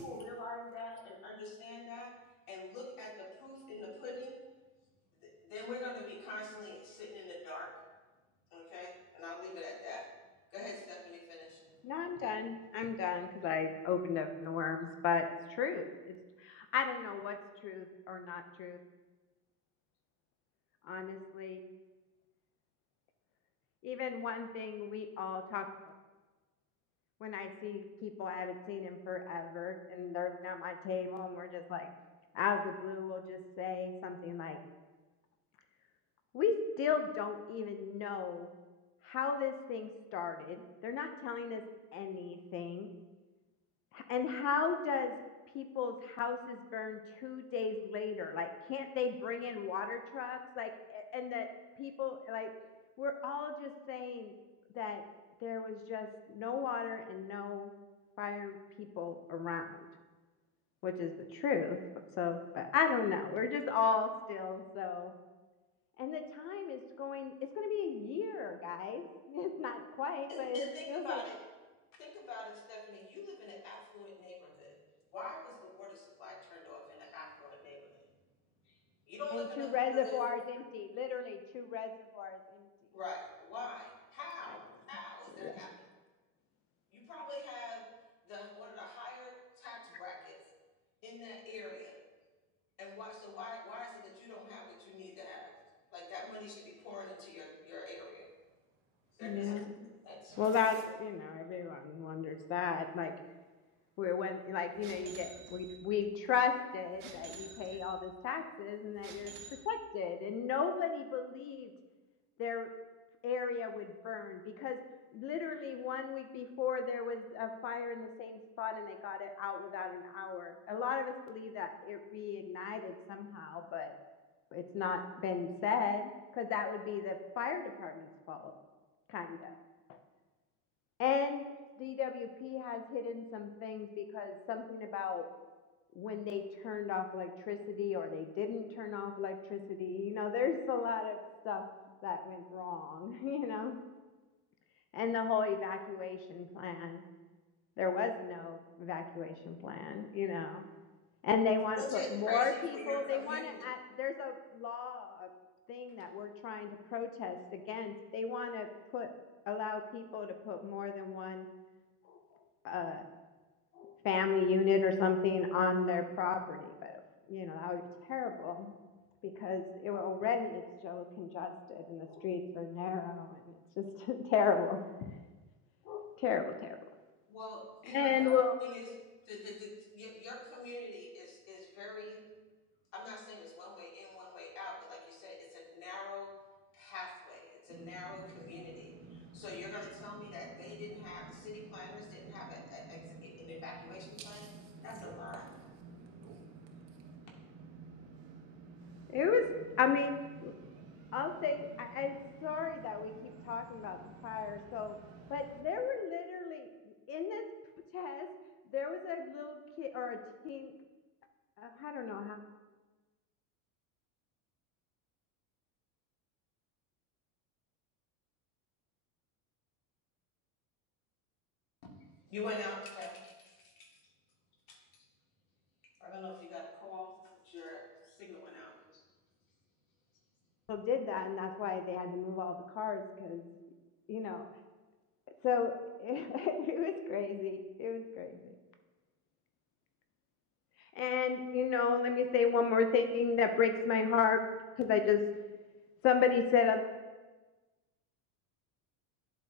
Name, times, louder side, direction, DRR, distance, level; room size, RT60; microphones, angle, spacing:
voice 1, 0.0-2.1 2.5-4.4 5.2-7.7 8.5-10.1 10.5-11.6 70.3-71.4 71.9-74.7 75.1-78.0 78.7-78.8 79.1-80.3 82.9-84.6 84.9-85.7 86.9-87.9 88.3-90.3 91.0-91.9 92.8-95.6 95.9-98.3 99.1-99.6 100.0-100.4 151.7-153.6 177.3-178.9 179.3-182.2 182.9-186.3 186.7-194.5 194.8-195.4 221.8-223.9 224.7-225.1 226.0-229.0, left 3 dB, 60° left, -1 dB, 2.3 m, -45 dB
voice 2, 11.8-17.4 17.6-18.8 20.8-21.6 23.8-25.7 27.2-31.9 32.3-34.6 36.3-38.5 39.0-41.6 41.9-42.9 43.9-45.2 45.5-51.5 51.8-52.5 53.0-54.3 54.7-55.0 55.4-57.7 58.2-59.9 60.8-61.8 62.1-65.1 66.0-71.2 79.3-82.7 85.4-85.5 99.2-99.7 100.4-103.1 104.0-109.3 109.7-111.7 112.4-112.7 113.2-114.8 115.1-123.9 124.5-128.5 129.1-129.5 129.9-130.0 131.0-131.4 131.8-135.3 135.9-141.2 141.4-141.6 142.0-143.8 144.9-147.0 147.8-150.7 151.2-155.3 155.7-159.1 159.5-161.5 162.0-162.2 162.6-163.0 163.7-167.0 167.3-168.7 169.2-175.1 175.8-176.8 177.9-178.5 199.1-199.5 199.8-200.2 200.4-200.5 201.1-204.9 205.3-207.4 207.9-208.3 208.7-210.2 210.4-210.7 211.6-212.4 230.7-233.5 234.1-234.5 235.4-235.7 236.0-238.5 240.9-244.4 244.8-245.2 246.0-246.8, left 6 dB, 35° left, 8 dB, 0.6 m, -35 dB
voice 3, 100.3-100.8 104.8-105.8 107.0-107.9 108.9-109.6 194.2-195.1 195.8-196.5 196.8-197.0, right 6 dB, 60° right, 0 dB, 1.7 m, -51 dB
sound 1, 187.7-205.6, right 4 dB, 40° right, 1.5 m, -53 dB
11.0 x 7.6 x 2.8 m, 1.2 s
supercardioid pair, 165°, 42 cm